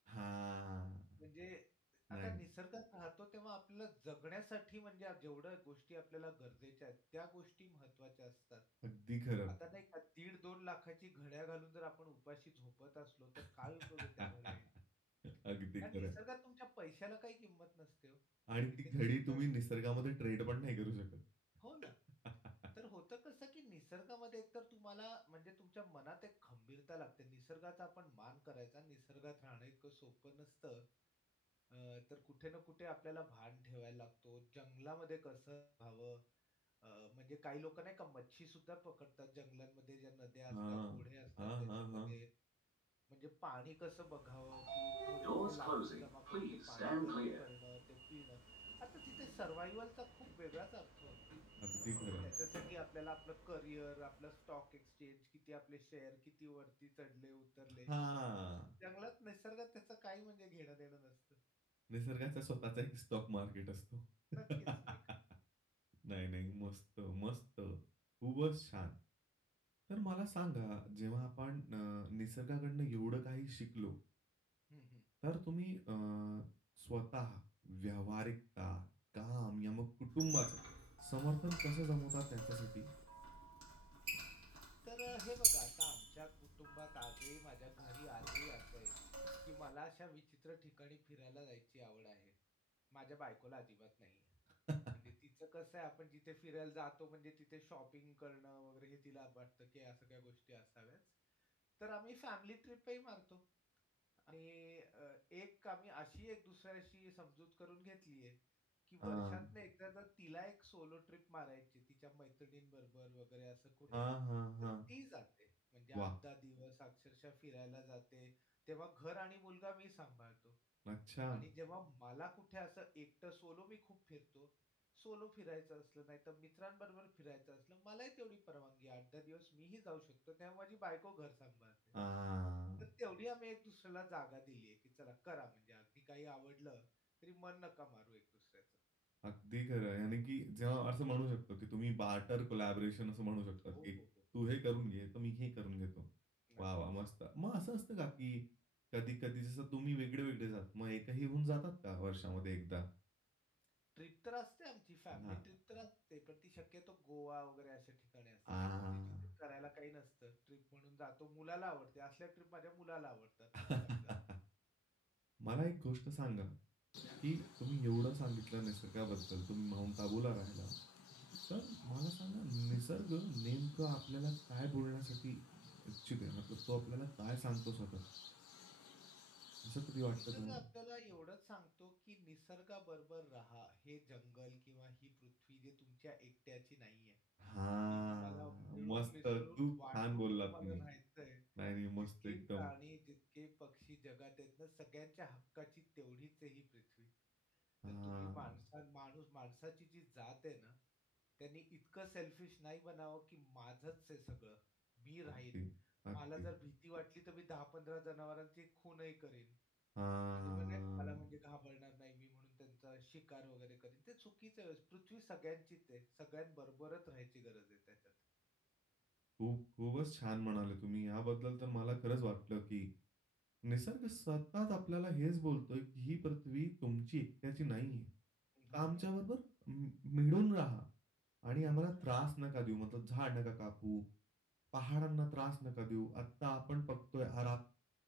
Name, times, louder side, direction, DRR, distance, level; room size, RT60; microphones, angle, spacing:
voice 1, 0.1-1.0 2.1-2.4 8.8-9.5 14.2-14.5 15.2-16.1 18.5-21.1 40.5-41.0 41.4-42.2 51.6-52.3 57.9-58.6 61.9-64.0 66.0-67.8 68.2-68.9 69.9-73.9 75.2-76.4 76.8-77.4 77.6-78.8 79.1-80.6 81.0-82.9 109.0-109.5 113.9-114.9 115.9-116.1 120.9-121.4 131.9-132.8 139.2-143.9 144.3-146.0 146.6-148.4 148.9-152.9 155.1-155.4 158.5-159.2 163.5-164.2 165.4-166.6 167.2-170.7 171.5-177.9 179.6-180.6 187.4-190.8 191.6-192.7 197.8-198.4 205.5-205.7 206.0-206.5 210.0-211.1 219.4-222.9 223.6-228.0 228.7-229.4 229.7-230.8 231.4-234.0 234.7-237.6, right 2 dB, 35° right, 2 dB, 0.8 m, -43 dB
voice 2, 1.2-1.6 2.1-8.6 9.6-14.6 15.8-18.2 18.8-19.4 21.6-21.9 22.7-30.8 31.7-36.2 36.8-42.3 43.1-51.4 51.9-57.9 58.8-61.1 64.3-64.5 64.8-65.0 74.7-75.0 84.8-88.9 89.4-92.3 92.9-94.2 95.4-99.5 99.7-101.0 101.8-103.4 104.3-108.3 108.9-114.1 114.9-118.3 118.7-120.5 121.3-124.5 124.9-131.7 133.0-136.8 137.2-138.6 143.7-144.1 146.5-146.6 154.0-163.9 171.1-171.3 180.1-187.1 187.9-191.4 192.0-197.1 197.9-200.8 201.4-204.6 205.0-205.6 206.1-209.5 210.3-217.9 228.6-229.1 231.5-232.1, equal, 5° left, 0 dB, 0.7 m, -56 dB
Sliding door, 44.1-54.2, right 3 dB, 70° right, 1.2 m, -48 dB
Squeak, 80.1-89.7, right 3 dB, 85° right, 1.7 m, -46 dB
sound 1, 166.9-180.5, left 8 dB, 85° left, 0.6 m, -57 dB
4.1 x 2.5 x 4.2 m, 0.32 s
head